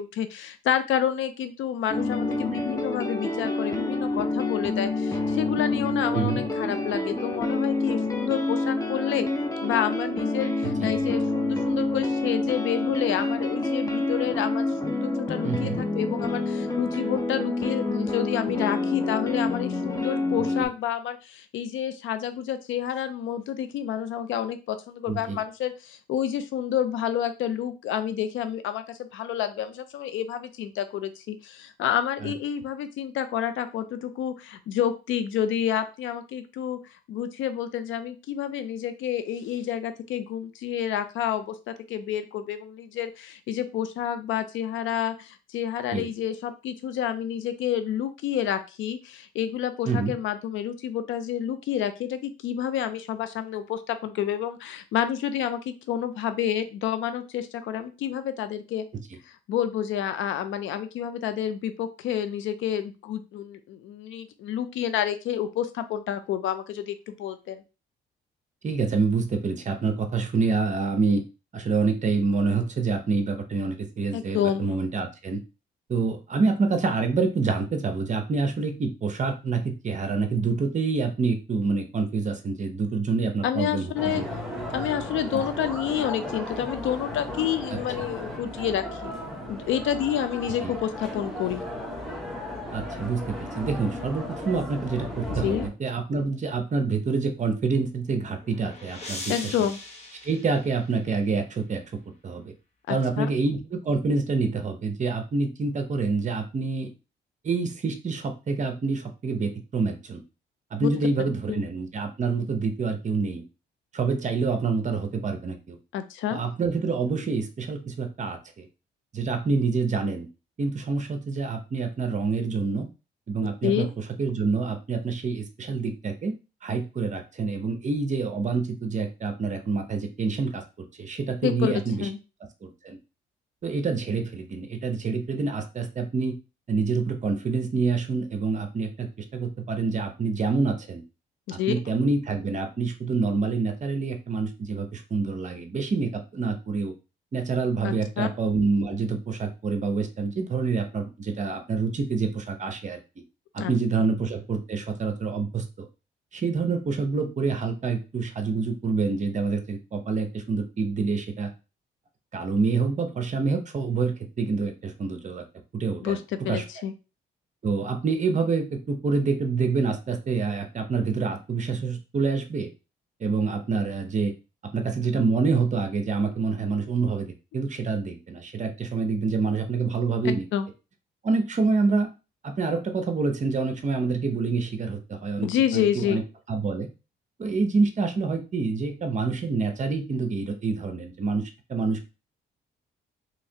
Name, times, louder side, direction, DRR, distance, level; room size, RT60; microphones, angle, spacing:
voice 1, 0.0-9.3 9.6-36.8 37.1-58.8 59.5-67.6 74.1-74.6 83.4-84.2 84.7-89.1 89.5-91.6 95.4-95.7 99.3-99.8 102.9-103.3 110.8-110.9 111.5-111.6 115.9-116.4 123.6-123.9 131.4-131.7 132.0-132.2 141.5-141.7 147.8-148.3 153.6-153.7 166.0-166.9 180.5-180.7 185.4-186.2, left 10 dB, 80° left, 11 dB, 0.5 m, -29 dB
sound 1, 1.9-20.7, left 2 dB, 15° left, 0.6 m, -27 dB
voice 2, 6.1-6.4 10.6-11.0 15.4-15.8 20.6-20.7 25.1-25.4 32.2-32.3 45.9-46.1 49.8-50.1 68.6-71.2 71.5-75.4 75.9-84.3 85.6-85.7 90.6-90.7 92.7-99.7 100.2-101.8 102.2-102.5 102.9-106.9 107.4-110.2 110.7-113.4 113.9-115.8 116.3-118.7 119.1-120.3 120.6-122.9 123.3-123.9 124.2-126.3 126.6-132.1 132.6-133.0 133.6-136.3 136.7-141.0 141.5-146.9 147.3-153.0 153.5-155.9 156.3-161.5 162.3-165.4 165.7-166.2 166.5-166.6 167.6-172.7 173.2-174.3 174.7-180.5 181.2-182.1 182.4-186.2 186.5-186.9 187.4-192.0, right 4 dB, 40° right, 6 dB, 0.7 m, -27 dB
sound 2, 84.0-95.7, left 1 dB, ahead, 1.0 m, -35 dB
sound 3, 98.0-101.3, left 2 dB, 35° left, 1.0 m, -41 dB
3.2 x 2.9 x 2.7 m, 0.30 s
cardioid pair, 90°, 20 cm